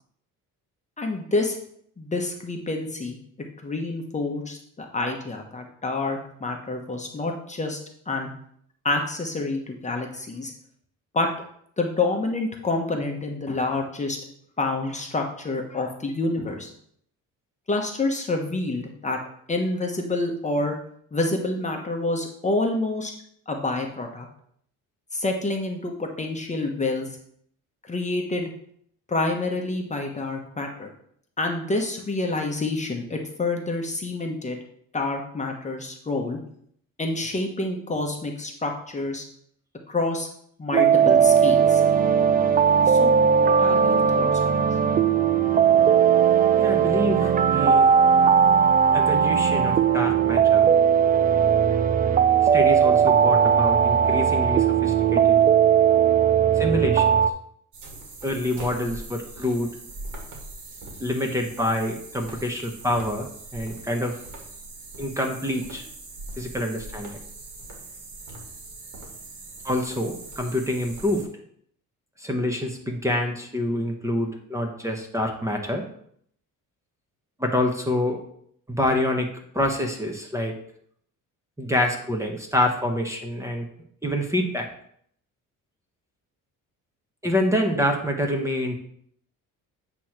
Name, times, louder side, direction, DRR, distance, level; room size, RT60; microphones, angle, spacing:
voice 1, 1.0-1.6 2.0-3.2 3.6-7.8 8.1-8.3 8.8-10.5 11.1-11.3 11.8-14.2 14.6-16.7 17.7-19.2 19.5-20.8 21.1-23.1 23.5-24.3 25.1-27.1 27.8-28.5 29.1-30.9 31.4-34.6 34.9-36.4 37.0-39.2 39.9-40.3 40.6-41.8 42.9-43.1 43.4-44.5 45.9-46.0 47.2-47.7, left 2 dB, 20° left, 2 dB, 1.0 m, -28 dB
sound 1, 40.7-57.3, right 7 dB, 25° right, 0.4 m, -18 dB
voice 2, 46.6-47.9 48.9-50.7 52.5-55.4 56.6-57.2 58.2-59.7 61.0-64.2 65.0-65.9 66.4-67.1 69.6-71.3 72.2-75.8 77.4-78.2 78.7-79.3 79.5-80.5 81.6-83.7 84.0-84.7 87.2-88.8, left 1 dB, 10° right, 2 dB, 1.0 m, -26 dB
sound 2, 57.7-71.3, right 2 dB, 60° right, 2.0 m, -41 dB
8.4 x 3.1 x 5.9 m, 0.66 s
cardioid pair, 120°, 34 cm